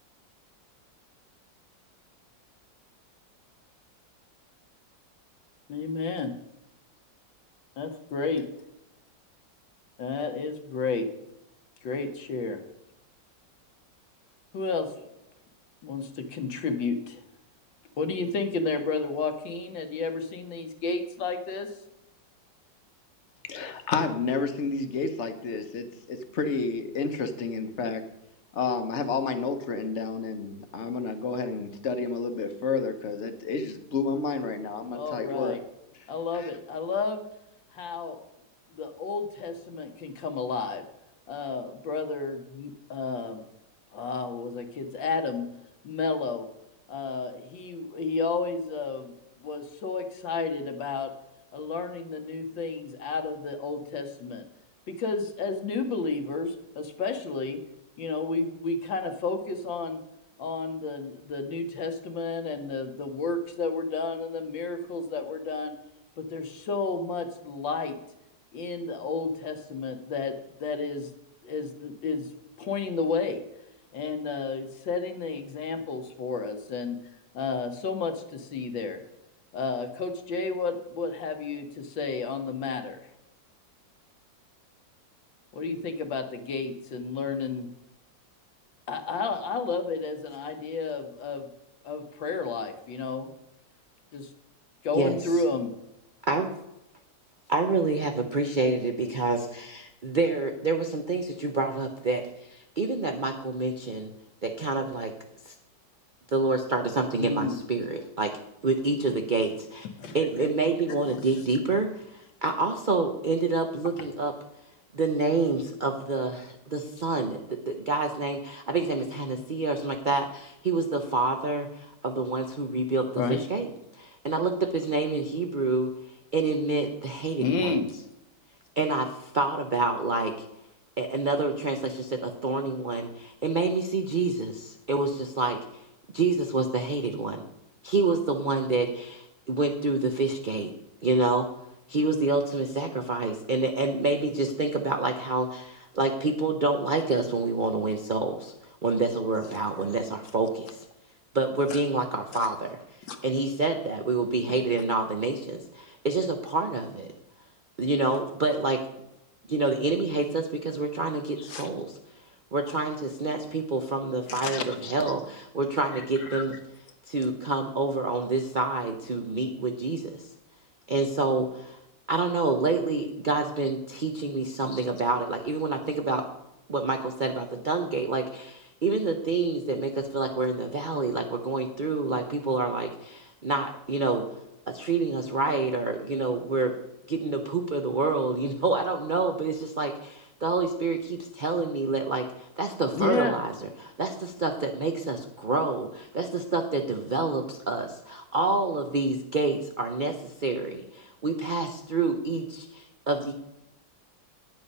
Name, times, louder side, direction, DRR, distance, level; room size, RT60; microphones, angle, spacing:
voice 1, 5.7-6.3 7.8-8.4 10.0-11.1 11.8-12.6 14.5-14.9 15.8-17.2 18.0-21.7 34.9-35.6 36.1-37.2 37.7-38.2 38.7-40.8 41.3-43.4 43.9-45.5 45.8-46.5 46.9-49.1 49.4-51.1 51.5-54.5 54.9-57.6 58.0-60.0 60.4-65.7 66.2-68.0 68.5-70.3 70.6-71.1 71.4-72.3 72.6-73.4 73.9-77.0 77.3-79.0 79.5-83.0 85.5-87.7 88.9-91.5 91.8-93.3 94.1-94.3 94.8-95.7 107.2-107.6 110.0-110.2 111.0-111.3 123.2-123.4 127.4-127.9 149.4-149.9 151.7-151.8 152.4-152.5 153.1-153.2 161.4-161.7 162.7-162.8 164.3-165.1 165.9-166.6 174.6-174.9 193.0-193.4, left 4 dB, 80° left, 6 dB, 1.8 m, -31 dB
voice 2, 23.4-28.0 28.5-35.6 36.3-36.5, left 4 dB, 50° left, 8 dB, 1.0 m, -30 dB
voice 3, 97.5-102.2 102.5-104.1 104.4-105.1 105.4-105.5 106.3-108.3 108.6-109.9 110.1-114.3 114.9-123.7 124.0-125.9 126.3-127.8 128.8-130.3 131.0-135.8 136.1-137.4 137.8-140.7 141.0-141.5 141.9-148.5 148.8-150.8 151.3-152.8 153.2-157.1 157.8-158.8 159.5-162.0 162.5-166.5 167.1-170.2 170.9-171.8 172.1-176.3 176.7-184.3 184.7-186.7 187.1-193.5 193.8-203.3, right 3 dB, 65° right, 4 dB, 0.5 m, -27 dB
10.0 x 7.6 x 5.4 m, 0.86 s
omnidirectional pair, 2.0 m